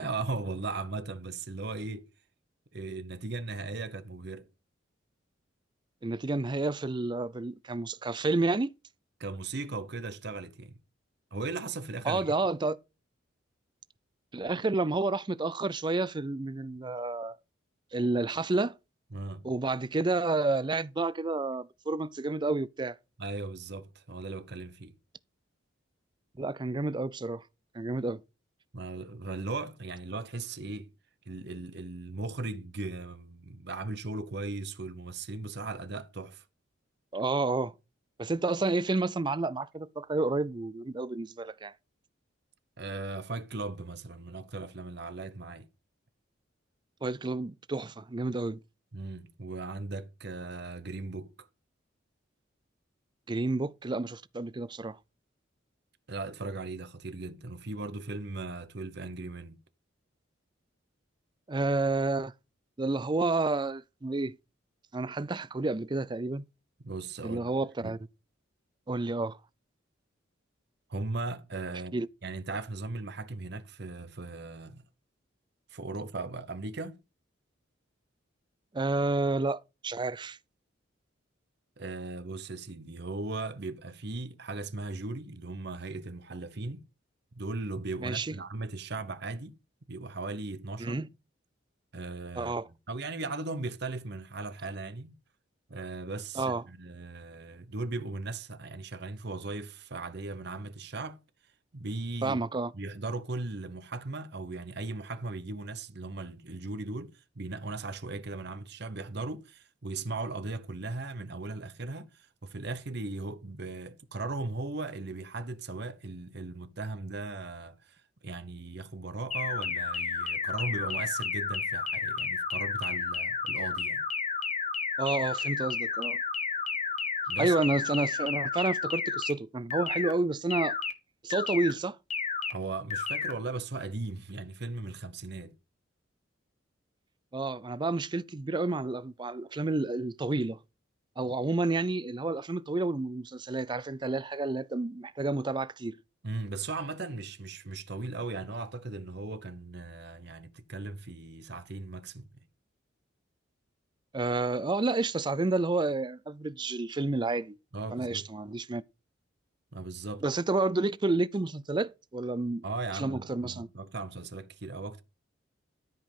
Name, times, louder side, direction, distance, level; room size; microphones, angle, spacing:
voice 1, 0.0-2.0 2.7-4.4 9.2-10.8 11.3-12.3 19.1-19.5 23.2-24.9 28.7-30.9 31.3-36.4 42.8-45.7 48.9-51.5 56.1-59.6 66.8-67.5 67.8-67.9 70.9-72.0 72.2-74.8 75.7-77.0 81.8-86.8 87.4-89.6 89.9-91.0 91.9-92.5 92.9-95.1 95.7-101.2 101.7-102.4 102.7-124.0 127.3-127.5 132.5-135.5 146.2-152.3 157.7-158.3 159.7-160.2 162.6-165.0, right 3 dB, 55° right, 0.9 m, -38 dB
voice 2, 6.0-8.7 12.0-12.8 14.3-17.4 17.9-18.7 19.4-23.0 26.4-27.4 27.7-28.2 37.1-37.7 38.2-41.7 47.0-48.6 53.3-55.0 61.5-62.3 62.8-64.4 64.9-66.5 67.2-68.0 68.9-69.4 71.9-72.1 78.7-80.4 88.0-88.3 90.8-91.1 92.4-92.7 96.3-96.6 102.2-102.7 125.0-126.2 127.4-130.8 131.2-132.0 137.3-140.6 141.2-146.0 154.1-157.6 157.9-158.8 160.2-162.6 162.9-163.7, right 2 dB, 25° right, 0.4 m, -30 dB
sound 1, 119.3-129.3 129.7-130.1 130.5-130.9 131.3-131.7 132.1-132.5 132.9-133.3, left 5 dB, 35° left, 1.3 m, -31 dB
13.0 x 5.3 x 5.4 m
head